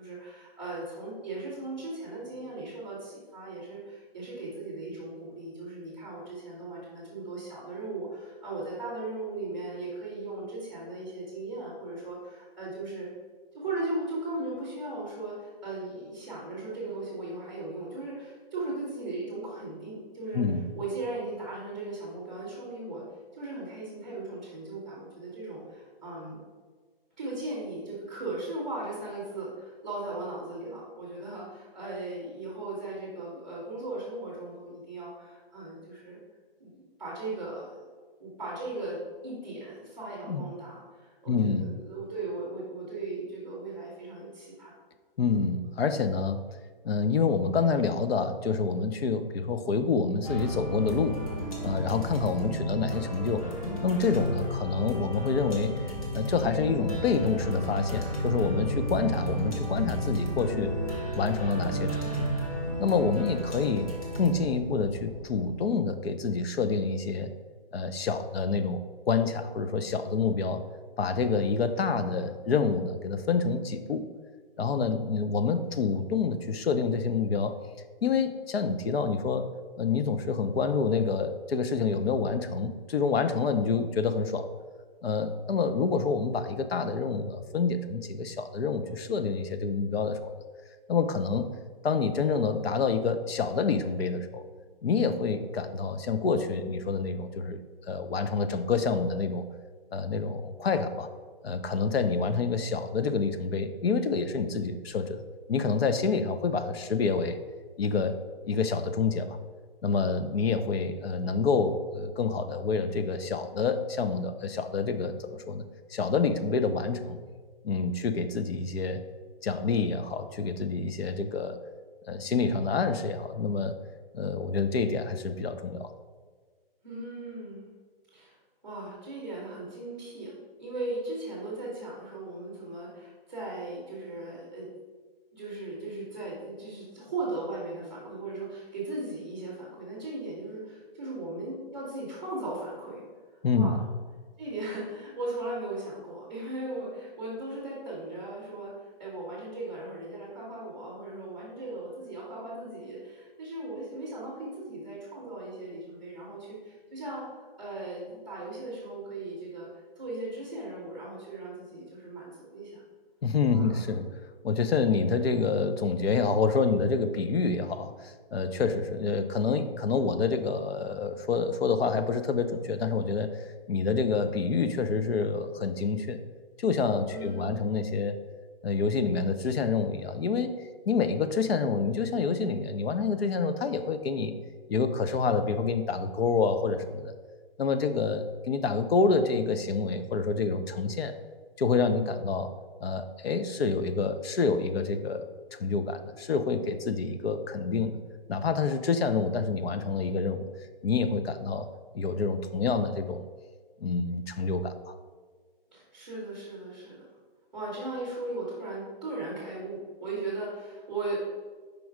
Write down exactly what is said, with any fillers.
呃，从也是从之前的经验里受到启发，也是也是给自己的一种鼓励。就是你看我之前都完成了这么多小的任务，啊，我在大的任务里面也可以用之前的一些经验，或者说，呃，就是就或者就就根本就不需要说，呃，你想着说这个东西我以后还有用，就是就是对自己的一种肯定。就是嗯。我既然已经达成了这个小目标，那说明我就是很开心，它有一种成就感。我觉得这种，嗯，这个建议就可视化这三个字烙在我脑子里了。我觉得，呃，以后在这个，呃，工作生活中都一定要，嗯，就是，嗯，把这个把这个一点发扬嗯。光大。我觉得，嗯。呃，对，我我我对这个未来非常有期盼。嗯，而且呢，嗯，因为我们刚才聊的，就是我们去比如说回顾我们自己走过的路，呃，然后看看我们取得哪些成就。那么这种呢，可能我们会认为，呃，这还是一种被动式的发现，就是我们去观察我们去观察自己过去完成了哪些成就。那么我们也可以更进一步地去主动地给自己设定一些，呃，小的那种关卡，或者说小的目标，把这个一个大的任务呢，给它分成几步。然后呢，嗯，我们主动地去设定这些目标。因为像你提到你说，呃，你总是很关注那个这个事情有没有完成，最终完成了你就觉得很爽。呃，那么如果说我们把一个大的任务呢，分解成几个小的任务去设定一些这个目标的时候呢，那么可能当你真正地达到一个小的里程碑的时候，你也会感到像过去你说的那种就是，呃，完成了整个项目的那种呃，那种快感吧。呃，可能在你完成一个小的这个里程碑，因为这个也是你自己设置的，你可能在心理上会把它识别为一个一个小的终结吧。那么你也会，呃，能够，呃，更好地为了这个小的项目的呃，小的这个怎么说呢，小的里程碑的完成，嗯，去给自己一些奖励也好，去给自己一些这个，呃，心理上的暗示也好，那么，呃，我觉得这一点还是比较重要的。嗯。哇，这一点很精辟。因为之前都在讲说我们怎么在就是，呃，就是就是在就是获得外面的反馈，或者说给自己一些反馈。那这一点就是就是我们要自己创造反馈。哇，嗯。这一点我从来没有想过。因为我我都是在等着说，哎，我完成这个，然后人家来夸夸我，或者说我完成这个，我自己要夸夸自己。但是我没想到可以自己再创造一些里程碑，然后去就像，呃，打游戏的时候可以这个做一些支线任务，然后去让自己就是满足一下。哇。是，我觉得你的这个总结也好，或者说你的这个比喻也好，呃，确实是。呃，可能可能我的这个说说的话还不是特别准确，但是我觉得你的这个比喻确实是很精确。就像去完嗯。成那些，呃，游戏里面的支线任务一样，因为你每一个支线任务，你就像游戏里面你完成一个支线任务，它也会给你一个可视化的，比如说给你打个勾儿啊或者什么的。那么这个给你打个勾儿的这一个行为，或者说这种呈现，就会让你感到，呃，诶，是有一个是有一个这个成就感的，是会给自己一个肯定的。哪怕它是支线任务，但是你完成了一个任务，你也会感到有这种同样的这种，嗯，成就感吧。是的是的是的。哇，这样一说，我突然顿然开悟。我就觉得我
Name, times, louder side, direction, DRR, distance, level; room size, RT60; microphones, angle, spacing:
voice 1, 0.0-13.1 13.5-20.5 20.7-23.0 23.3-26.4 27.2-36.2 36.6-37.7 38.2-44.7 126.8-127.7 128.1-130.3 130.6-134.7 135.3-143.0 143.5-143.8 144.4-162.8 163.5-163.8 177.1-177.6 205.7-207.1 207.5-211.2, right 2 dB, ahead, -10 dB, 0.6 m, -37 dB
voice 2, 41.3-41.7 45.2-46.4 46.8-51.2 51.6-53.5 53.8-55.8 56.1-60.7 61.1-62.3 62.8-63.9 64.2-67.3 67.7-70.6 71.0-74.1 74.6-77.6 78.0-79.5 79.8-84.5 85.0-90.3 90.9-91.5 91.8-94.4 94.8-97.6 97.9-99.5 99.9-101.1 101.4-105.2 105.5-107.4 107.8-108.2 108.5-109.4 109.8-115.6 115.9-117.2 117.6-119.0 119.4-121.6 122.1-123.8 124.1-125.9 143.4-143.9 163.2-164.1 164.4-176.2 176.6-178.2 178.6-180.5 180.9-184.3 184.7-187.1 187.6-191.1 191.6-192.5 192.8-195.3 195.6-198.0 198.3-200.5 200.8-201.7 201.9-203.2 203.8-204.9, left 5 dB, 90° left, 10 dB, 0.7 m, -27 dB
sound 1, 50.2-65.5, equal, 35° left, 1.2 m, -32 dB
5.3 x 4.6 x 4.7 m, 1.5 s
hypercardioid pair, 175°, 30 cm